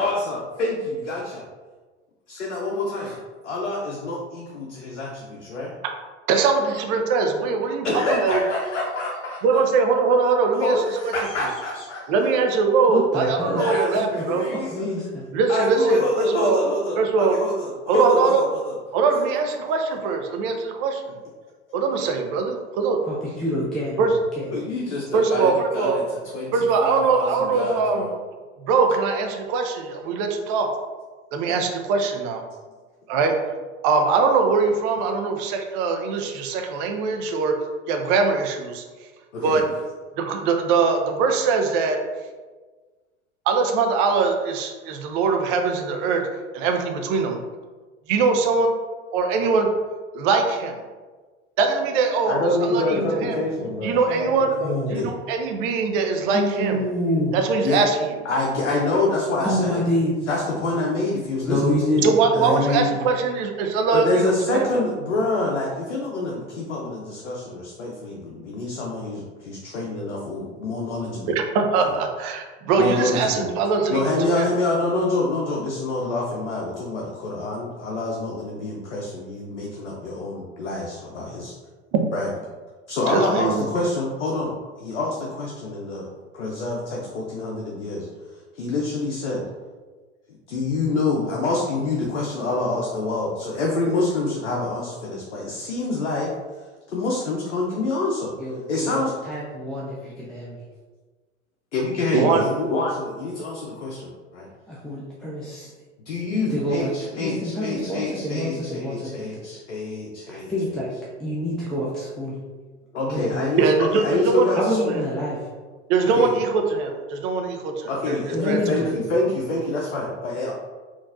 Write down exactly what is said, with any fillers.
Awesome. Thank you. Gotcha. Say that one more time. Allah is not equal to his attributes, right? That's not what the scripture says. Wait, what are you talking about? What am I saying? Hold on, hold on, hold on. Let me answer this question. Let me answer, bro. I don't know why you're laughing, bro. Listen, listen. First of all, first of all, hold on, hold on. Hold on, let me answer the question first. Let me answer the question. Hold on a second, brother. Hold on. First, first of all, first of all, first of all, I don't know, I don't know, um, bro, can I answer the question? We let you talk. Let me answer the question now. All right? Um, I don't know where you're from. I don't know if sec uh, English is your second language or you have grammar issues. Okay. But the, the, the, the verse says that Allah subhanahu wa ta'ala is, is the Lord of heavens and the earth and everything between them. Do you know someone or anyone like him? That doesn't mean that, oh, it's not even to him. Do you know anyone? Do you know any being that is like him? That's what he's asking you. I, I know, that's what I said. That's the point I made if you was listening. So why, why would you ask the question? Is, is Allah... But there's a second, bro, like, if you're not going to keep up with the discussion respectfully, we need someone who's, who's trained enough or more knowledgeable. Bro, you just asked him. Allah to... No, no, no, no, no joke, no joke. This is not laughing mad. We're talking about the Quran. Allah is not going to be impressed with you making up your own lies about his right. So Allah asked the question, hold on. He asked the question in the preserved text, fourteen hundred years. He literally said, do you know? I'm asking you the question Allah asked the world. So every Muslim should have an answer for this. But it seems like the Muslims can't give me an answer. Yo, it sounds... Type one if you can hear me. If you can hear one, me, one. You need to answer the question, right? I want premise. Do you H H H H H H H H I think like you need to go out to school. Okay, I need to There's no one equal to him. There's no one equal to him. Okay, thank you, thank you, thank you, that's fine. But yeah,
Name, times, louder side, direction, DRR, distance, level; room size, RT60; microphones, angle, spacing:
voice 1, 0.0-1.4 2.3-3.2 3.4-5.7 7.8-9.6 10.5-12.4 13.6-15.0 15.5-18.7 24.5-28.2 39.3-39.6 52.3-55.1 57.6-57.8 58.2-59.8 60.3-62.6 63.9-71.4 71.8-72.0 72.8-73.5 73.9-81.5 82.1-82.3 82.9-86.1 86.3-89.4 90.5-98.3 98.7-99.1 101.7-104.5 106.1-110.5 112.9-114.9 116.1-116.3 117.9-120.5, left 2 dB, 80° left, -2 dB, 0.6 m, -26 dB
voice 2, 6.3-8.4 9.4-10.7 11.0-11.1 12.1-14.4 15.3-16.6 17.0-17.4 17.9-18.5 18.9-21.2 21.7-23.0 24.0-24.1 25.1-26.0 26.5-28.1 28.7-30.7 31.3-32.4 33.1-33.4 33.8-37.5 37.9-38.8 39.4-39.6 40.2-42.0 43.5-46.3 46.5-47.4 48.1-48.7 49.1-49.7 50.1-50.8 51.6-52.3 52.6-52.8 53.2-53.4 53.8-54.6 54.9-56.8 57.3-57.9 62.0-64.7 71.5-74.5 81.9-82.0 83.1-83.6 102.1-102.5 113.6-114.5 114.8-115.0 115.9-118.2 118.4-118.6, right 4 dB, 50° right, 4 dB, 0.6 m, -22 dB
voice 3, 12.9-13.7 13.9-14.2 14.5-15.2 23.1-24.1 24.4-24.5 52.9-54.1 54.6-55.0 56.2-57.4 59.4-60.2 61.5-63.1 98.4-100.6 104.7-105.7 106.2-106.9 107.2-109.3 110.3-110.9 111.2-112.3 113.0-113.5 114.5-115.4 118.3-118.7, left 1 dB, ahead, -7 dB, 0.5 m, -27 dB
3.8 x 2.5 x 2.5 m, 1.4 s
figure-of-eight pair, 80°, 35 cm